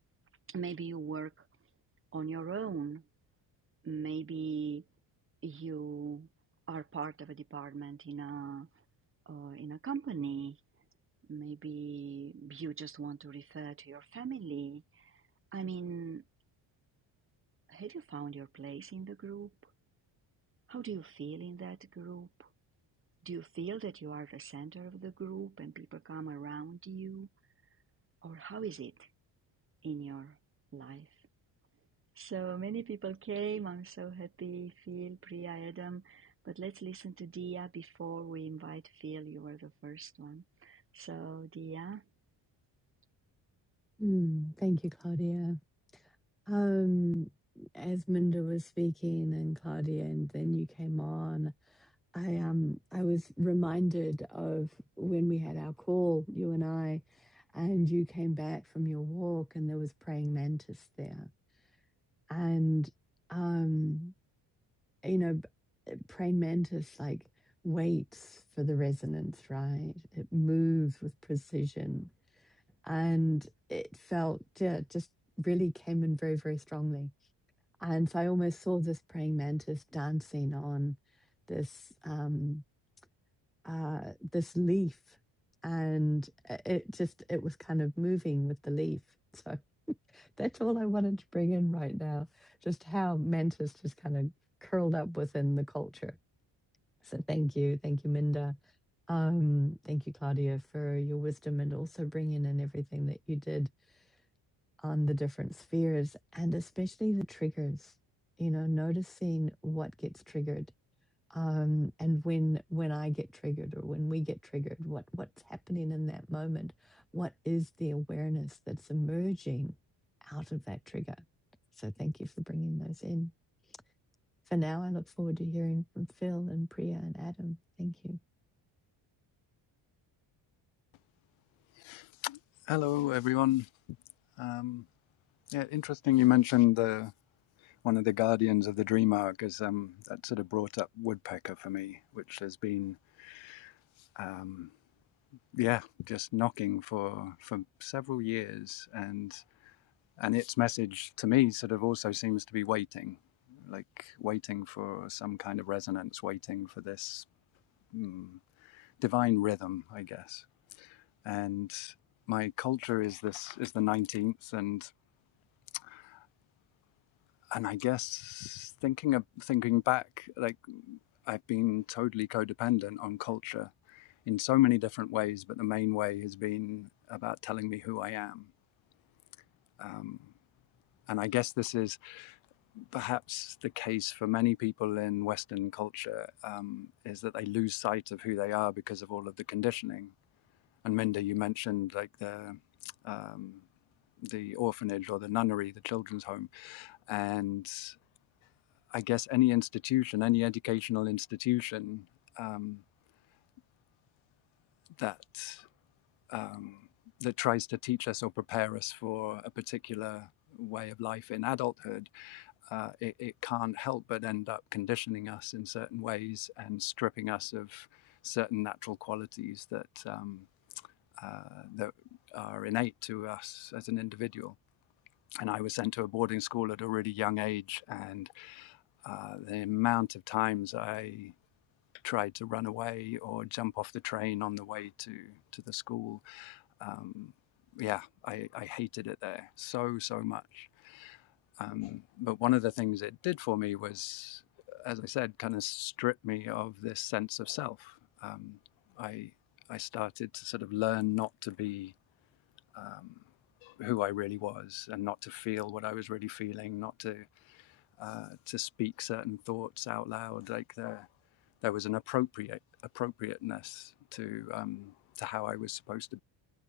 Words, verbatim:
Maybe you work on your own. Maybe you are part of a department in a uh, in a company. Maybe you just want to refer to your family. I mean, have you found your place in the group? How do you feel in that group? Do you feel that you are the center of the group and people come around you? Or how is it in your life? So many people came. I'm so happy. Phil, Priya, Adam. But let's listen to Dia before we invite Phil. You were the first one. So, Dia. Mm, thank you, Claudia. Um, as Minda was speaking and Claudia, and then you came on, I um I was reminded of when we had our call, you and I, and you came back from your walk, and there was praying mantis there, and um, you know, praying mantis like waits for the resonance, right? It moves with precision, and it felt yeah, just really came in very, very strongly. And so I almost saw this praying mantis dancing on this um, uh, this leaf, and it just it was kind of moving with the leaf. So that's all I wanted to bring in right now, just how mantis just kind of curled up within the culture. So thank you, thank you, Minda. Um, thank you, Claudia, for your wisdom and also bringing in everything that you did on the different spheres, and especially the triggers, you know, noticing what gets triggered. Um, and when when I get triggered or when we get triggered, what what's happening in that moment? What is the awareness that's emerging out of that trigger? So thank you for bringing those in. For now, I look forward to hearing from Phil and Priya and Adam. Thank you. Hello, everyone. Um, yeah, interesting you mentioned the one of the guardians of the dream arc, as um, that sort of brought up woodpecker for me, which has been, um, yeah, just knocking for for several years, and and its message to me sort of also seems to be waiting, like waiting for some kind of resonance, waiting for this mm, divine rhythm, I guess. And my culture is this is the nineteenth, and and I guess thinking of thinking back, like I've been totally codependent on culture in so many different ways, but the main way has been about telling me who I am. Um, and I guess this is perhaps the case for many people in Western culture, um, is that they lose sight of who they are because of all of the conditioning. And Minda, you mentioned like the um, the orphanage or the nunnery, the children's home. And I guess any institution, any educational institution um, that um, that tries to teach us or prepare us for a particular way of life in adulthood, uh, it, it can't help but end up conditioning us in certain ways and stripping us of certain natural qualities that um, uh, that are innate to us as an individual. And I was sent to a boarding school at a really young age, and uh, the amount of times I tried to run away or jump off the train on the way to, to the school, um, yeah, I, I hated it there so, so much. Um, but one of the things it did for me was, as I said, kind of strip me of this sense of self. Um, I I started to sort of learn not to be um, who I really was, and not to feel what I was really feeling, not to uh, to speak certain thoughts out loud. Like there, there was an appropriate appropriateness to um, to how I was supposed to be.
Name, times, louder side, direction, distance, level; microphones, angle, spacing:
voice 1, 0.5-1.5 2.1-3.0 3.8-4.8 5.4-6.3 6.7-8.8 9.3-10.6 11.3-15.2 15.5-16.2 17.7-19.7 20.7-22.5 23.2-27.3 28.2-29.1 29.8-30.4 30.7-31.1 32.2-42.0, right 6 dB, 25° right, 1.1 m, -41 dB
voice 2, 44.0-45.6 45.9-46.0 46.5-47.3 47.6-61.3 62.3-62.9 63.3-64.1 65.0-65.4 65.9-67.2 67.6-72.1 72.8-75.1 75.4-77.1 77.8-81.0 81.5-82.6 83.6-85.2 85.6-89.0 89.3-89.6 90.1-94.3 94.6-96.2 97.0-98.6 99.1-103.7 103.9-104.0 104.8-107.9 108.4-110.7 111.3-119.7 120.2-121.2 121.8-123.3 124.5-128.2, equal, ahead, 0.4 m, -33 dB
voice 3, 131.8-132.4 132.6-133.7 134.4-134.9 135.5-137.1 137.6-143.7 144.2-144.7 145.5-149.4 150.2-153.2 153.5-157.2 157.9-160.4 160.8-161.0 161.2-161.9 162.3-164.9 165.7-166.2 167.5-171.0 171.3-178.5 179.8-180.3 181.1-182.4 182.7-190.1 190.8-193.6 194.2-198.0 198.9-202.1 202.4-202.8 205.0-205.7 206.3-206.8 207.2-210.3 210.6-217.9 218.2-220.5 221.2-221.9 222.3-224.5 225.3-228.8 229.0-231.3 232.0-237.3 237.7-241.2 241.6-244.4 244.7-248.6 249.0-249.3 249.7-251.9 252.7-253.1 253.6-257.6 258.0-261.1 261.6-262.6 262.9-266.2, left 19 dB, 75° left, 0.7 m, -33 dB
cardioid pair, 150°, 47 cm